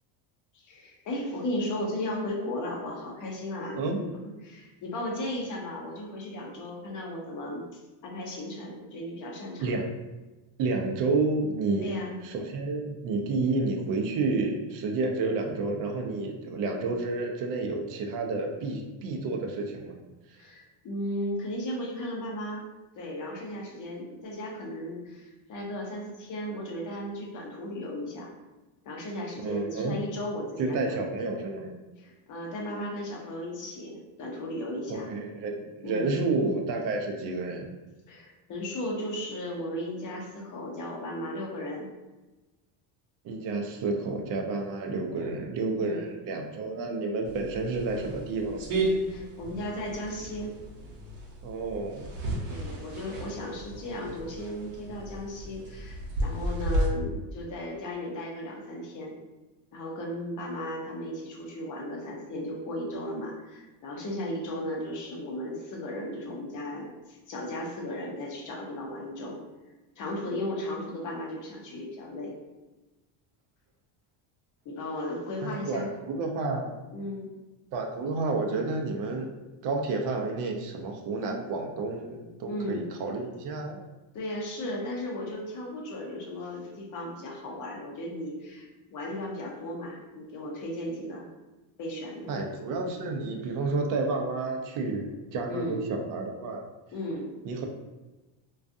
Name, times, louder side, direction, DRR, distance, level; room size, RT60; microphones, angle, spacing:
voice 1, 0.5-4.1 4.4-9.7 11.8-12.2 20.4-22.7 22.9-28.3 28.8-30.9 32.0-35.1 35.8-36.2 38.1-41.9 45.1-45.4 45.8-46.1 49.1-50.5 52.5-59.2 59.7-69.4 70.0-72.3 74.6-75.9 76.9-77.3 82.4-82.9 84.1-91.3 91.8-92.3 95.5-95.8 96.9-97.3, left 1 dB, 40° left, -1 dB, 0.6 m, -35 dB
voice 2, 9.6-9.9 10.6-12.0 12.2-20.0 29.4-30.0 30.6-31.7 34.9-37.7 43.2-48.7 51.4-52.1 75.4-76.8 77.7-79.3 79.6-83.8 92.3-96.6 97.4-97.6, right 3 dB, 45° right, 2 dB, 0.4 m, -30 dB
sound 1, 47.2-56.9, right 1 dB, 70° right, 0.9 m, -34 dB
2.5 x 2.3 x 2.5 m, 1.1 s
cardioid pair, 140°, 48 cm